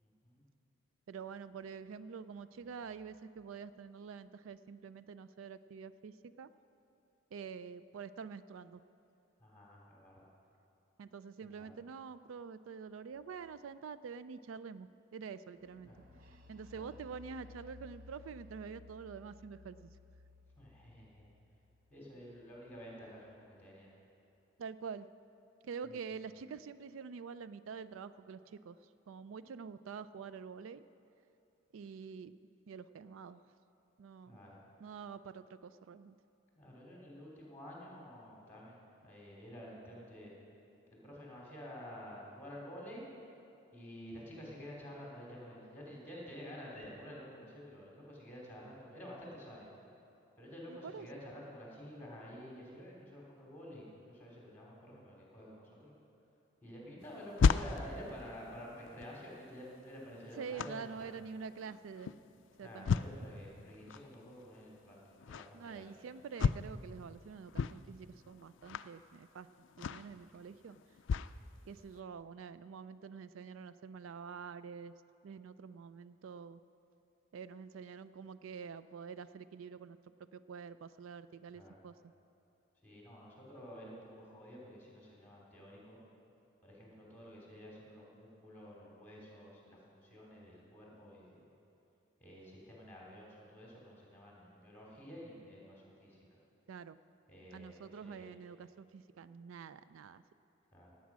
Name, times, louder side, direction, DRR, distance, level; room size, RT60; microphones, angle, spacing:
voice 1, 0.0-0.4 9.4-10.3 11.5-11.7 15.8-16.0 16.7-16.9 20.6-21.3 21.9-23.9 25.8-26.0 34.3-34.6 36.5-40.3 41.0-43.1 43.7-49.7 50.4-55.9 56.6-61.1 62.6-65.0 65.3-65.8 81.5-81.8 82.8-86.0 86.6-91.5 92.2-96.2 97.3-98.3 100.7-101.0, equal, 10° left, -4 dB, 3.0 m, -50 dB
voice 2, 1.1-6.5 7.3-8.8 11.0-15.9 16.5-19.9 24.6-25.1 25.6-28.8 29.1-30.8 31.7-32.4 32.7-33.4 34.0-34.3 34.8-36.2 50.7-51.1 60.4-62.1 62.6-63.0 65.5-69.5 69.8-70.8 71.7-74.9 75.2-76.6 77.3-80.0 80.3-81.9 96.7-97.0 97.5-100.2, right 6 dB, 85° right, 14 dB, 0.4 m, -47 dB
sound 1, 15.6-23.3, left 3 dB, 45° right, 0.8 m, -58 dB
sound 2, 57.0-71.4 71.9-72.0, left 5 dB, 70° left, 0.3 m, -36 dB
17.5 x 8.5 x 6.1 m, 2.8 s
head